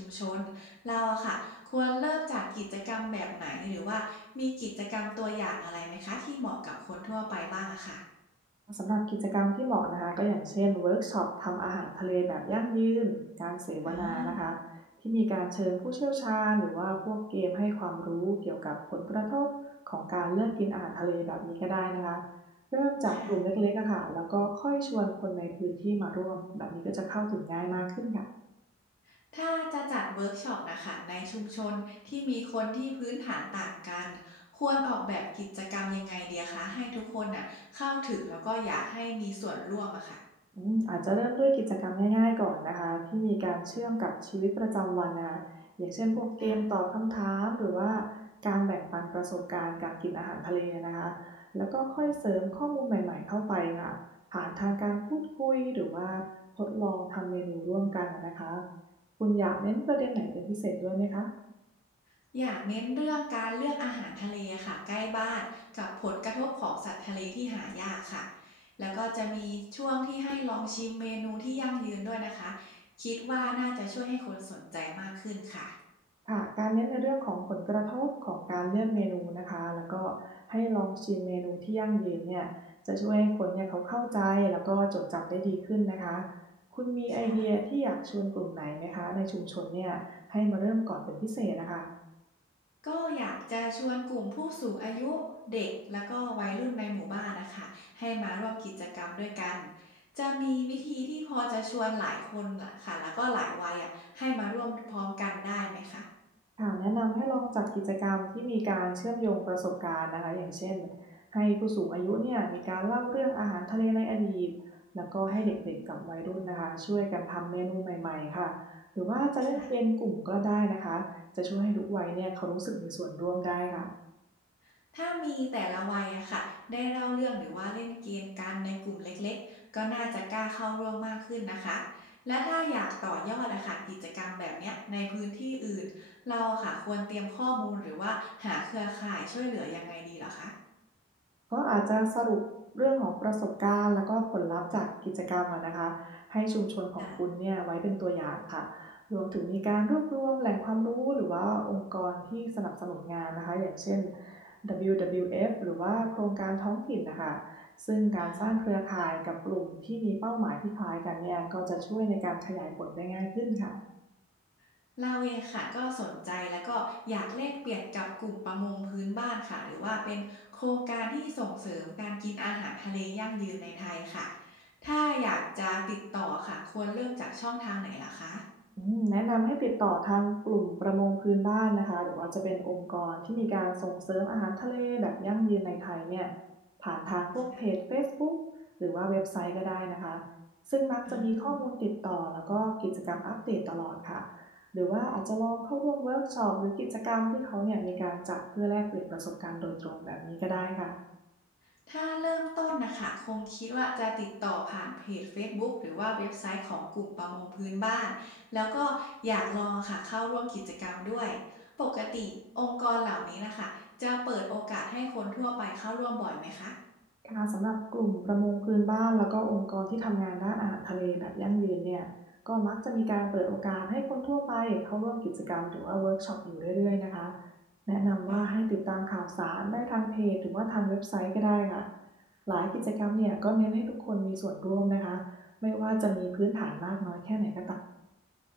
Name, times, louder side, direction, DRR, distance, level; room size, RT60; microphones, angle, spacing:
voice 1, 0.0-8.0 13.8-14.5 23.1-23.4 29.1-40.2 46.4-46.6 52.0-52.1 62.3-75.8 87.2-87.4 92.8-95.2 95.5-106.0 115.3-115.8 119.5-119.7 124.9-140.5 147.0-147.2 158.2-158.5 165.0-178.4 191.1-191.6 201.9-216.8 228.3-228.5 236.0-236.2, left 1 dB, 50° left, -3 dB, 0.4 m, -34 dB
voice 2, 8.7-14.6 15.0-19.5 19.9-22.2 22.7-28.2 40.6-45.5 45.8-54.0 54.3-56.2 56.6-58.6 59.2-61.3 76.3-82.5 82.9-86.4 86.7-91.9 106.6-114.5 114.9-123.9 141.5-142.4 142.7-163.8 178.8-186.3 186.8-188.4 188.8-190.2 190.7-201.0 217.3-222.1 222.5-227.5 227.9-231.8 232.5-237.7, right 2 dB, 25° right, 2 dB, 0.3 m, -31 dB
2.5 x 2.5 x 2.6 m, 0.87 s
head